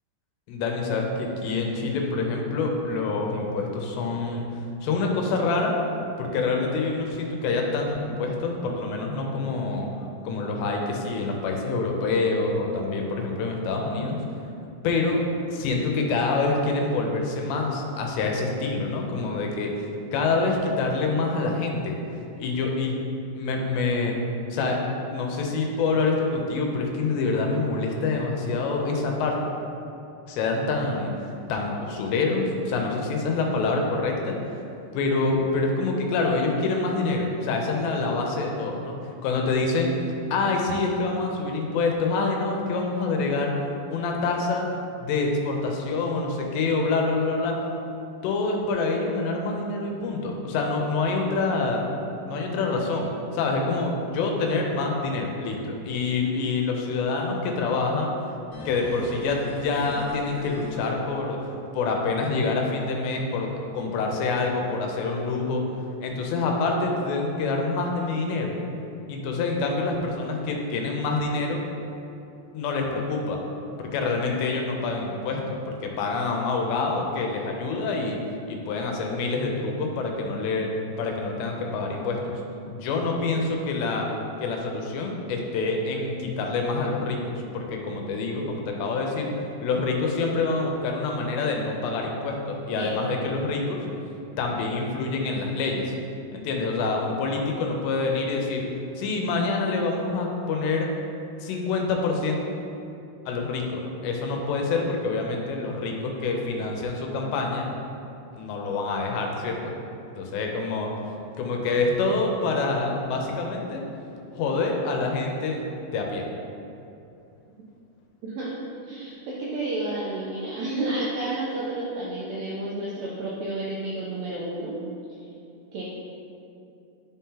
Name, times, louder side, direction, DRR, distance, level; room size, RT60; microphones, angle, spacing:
voice 1, 0.5-5.8 6.2-9.9 10.2-14.4 14.8-15.2 15.5-22.0 22.4-23.0 23.3-24.1 24.5-24.8 25.1-29.4 30.3-34.6 34.9-39.9 40.3-44.7 45.0-47.6 48.2-51.9 52.2-58.1 58.6-65.6 66.0-68.6 69.1-71.6 72.5-73.4 73.8-78.2 78.5-80.7 81.0-82.4 82.7-84.1 84.4-87.2 87.5-89.3 89.6-93.8 94.4-95.9 96.3-98.6 99.0-100.9 101.4-102.4 103.3-107.7 108.3-109.8 110.2-110.9 111.4-113.8 114.3-116.2, left 3 dB, 85° left, 1 dB, 2.9 m, -26 dB
sound 1, 58.5-61.6 61.9-62.0, left 2 dB, 65° left, 2.6 m, -40 dB
voice 2, 92.8-93.1 118.2-124.8 125.7-125.8, right 2 dB, 80° right, -6 dB, 2.0 m, -31 dB
10.5 x 3.7 x 2.8 m, 2.7 s
omnidirectional pair, 4.9 m